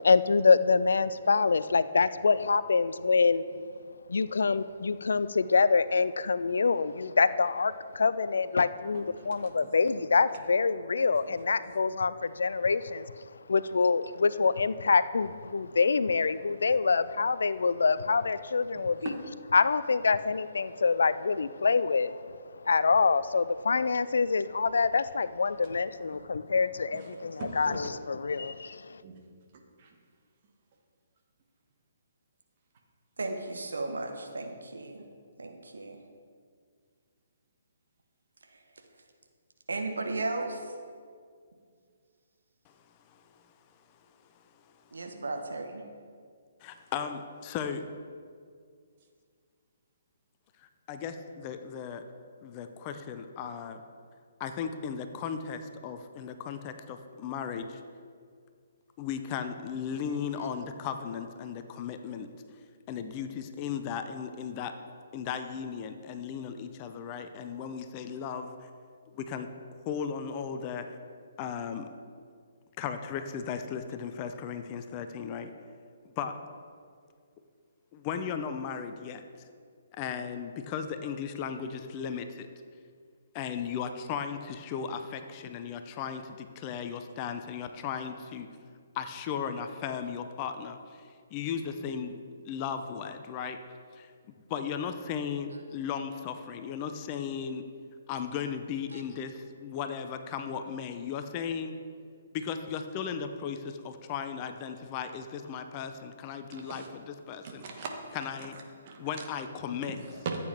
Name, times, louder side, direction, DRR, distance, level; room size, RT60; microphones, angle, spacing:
voice 1, 0.0-3.4 4.1-13.1 13.5-19.0 19.5-22.2 22.6-29.0, left 4 dB, 65° left, 16 dB, 0.3 m, -25 dB
voice 2, 8.8-9.7 11.1-11.7 18.7-19.1 25.6-26.5 26.9-27.9 29.0-29.2 29.5-30.0 106.5-106.9 107.4-109.3 110.1-110.4, right 5 dB, 40° right, 2 dB, 1.6 m, -43 dB
voice 3, 33.2-35.0 35.4-36.0 38.5-38.8 39.7-40.7 44.9-45.8 60.4-60.5 98.9-99.0, right 2 dB, 70° right, 4 dB, 1.3 m, -35 dB
voice 4, 46.6-47.8 50.9-52.0 52.4-53.8 54.4-57.8 59.0-62.3 62.9-64.7 65.1-68.7 69.1-69.5 69.8-70.9 71.4-71.9 72.8-75.5 76.2-76.3 77.9-79.2 79.9-82.5 83.3-88.5 88.9-91.0 91.3-92.1 92.4-93.6 93.9-97.6 98.1-101.7 102.3-106.8 107.3-107.6 108.2-108.5 109.0-110.0, left 7 dB, 30° left, 8 dB, 0.7 m, -36 dB
14.0 x 8.5 x 3.5 m, 2.1 s
figure-of-eight pair, 130°, 0 cm